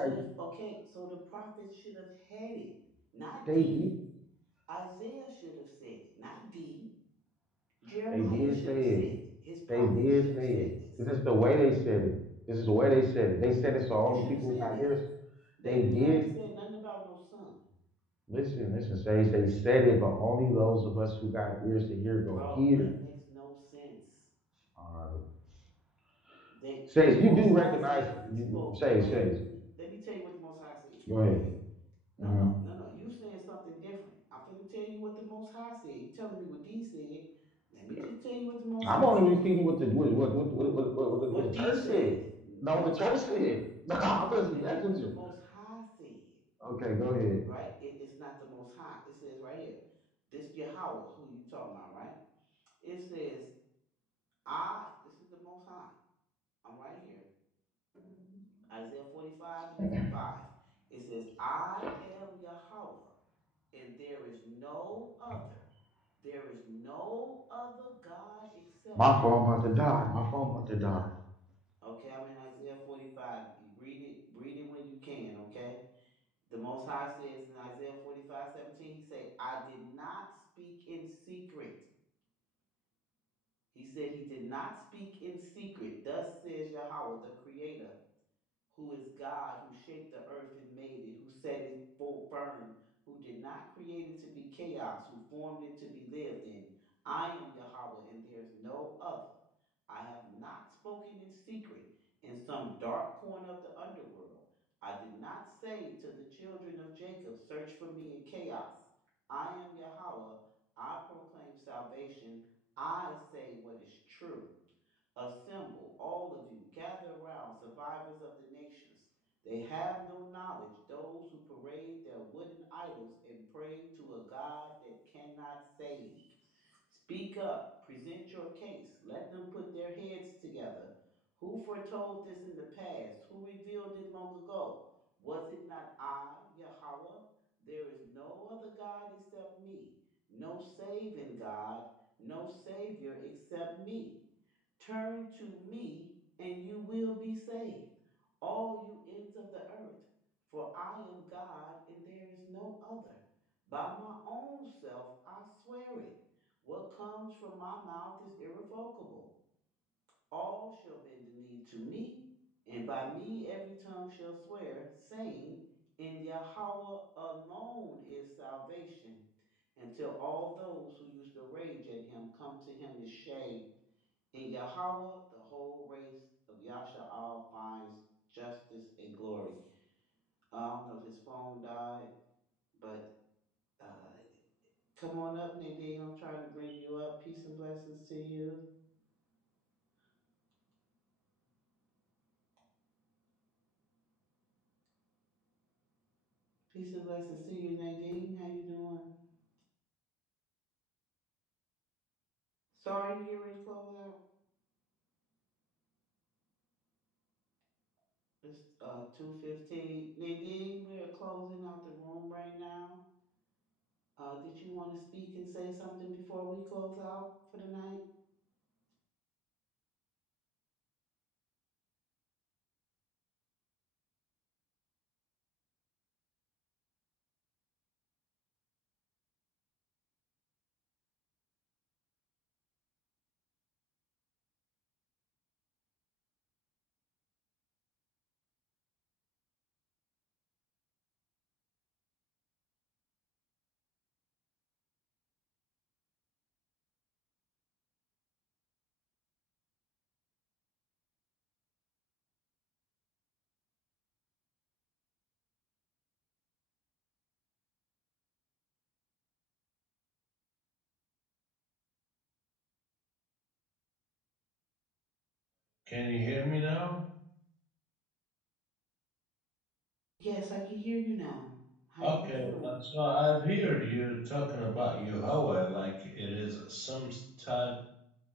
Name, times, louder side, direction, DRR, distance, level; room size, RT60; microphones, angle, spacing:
voice 1, 0.0-2.7 3.1-3.9 4.7-6.9 7.8-10.9 14.0-14.9 15.6-17.5 22.3-24.0 26.5-26.8 27.1-31.5 32.2-37.2 37.7-39.4 41.3-42.1 42.4-43.4 44.0-46.3 47.4-49.7 50.3-52.1 52.8-53.5 54.4-55.9 56.6-57.2 58.7-59.8 60.1-60.4 60.9-63.1 63.7-65.6 66.2-69.3 71.8-75.8 76.5-80.2 80.6-81.7 83.7-87.9 88.8-91.7 92.0-92.7 93.1-96.6 97.0-99.2 99.9-101.8 102.2-104.4 104.8-108.7 109.3-110.3 110.8-112.4 112.8-114.4 115.2-118.8 119.4-126.3 126.7-126.8 127.1-127.6 127.9-130.9 131.4-134.7 135.2-137.2 137.6-139.9 140.3-141.8 142.2-144.1 144.8-146.1 146.4-147.8 148.4-149.9 150.5-153.1 153.7-156.1 156.6-159.2 160.3-162.1 162.7-165.5 166.0-169.2 169.8-173.6 174.3-176.1 176.5-178.0 178.3-179.5 180.5-182.1 182.8-183.0 183.8-184.2 185.0-188.6 196.7-199.1 202.7-204.1 208.4-213.0 214.2-217.2 217.5-218.0 270.2-271.6 271.9-272.8, right 2 dB, 85° right, -5 dB, 0.9 m, -44 dB
voice 2, 3.5-3.9 8.1-9.0 9.7-10.7 11.0-12.1 12.5-15.0 15.6-16.2 18.3-22.8 24.8-25.2 27.0-29.3 31.1-31.4 32.2-32.5 38.8-42.1 42.6-43.6 43.9-45.1 46.6-47.4 59.8-60.1 69.0-71.1, equal, 10° right, 0 dB, 0.6 m, -28 dB
voice 3, 265.9-267.0 272.0-277.8, left 1 dB, 50° right, -10 dB, 1.2 m, -33 dB
3.0 x 2.2 x 2.2 m, 0.70 s
cardioid pair, 120°, 5 cm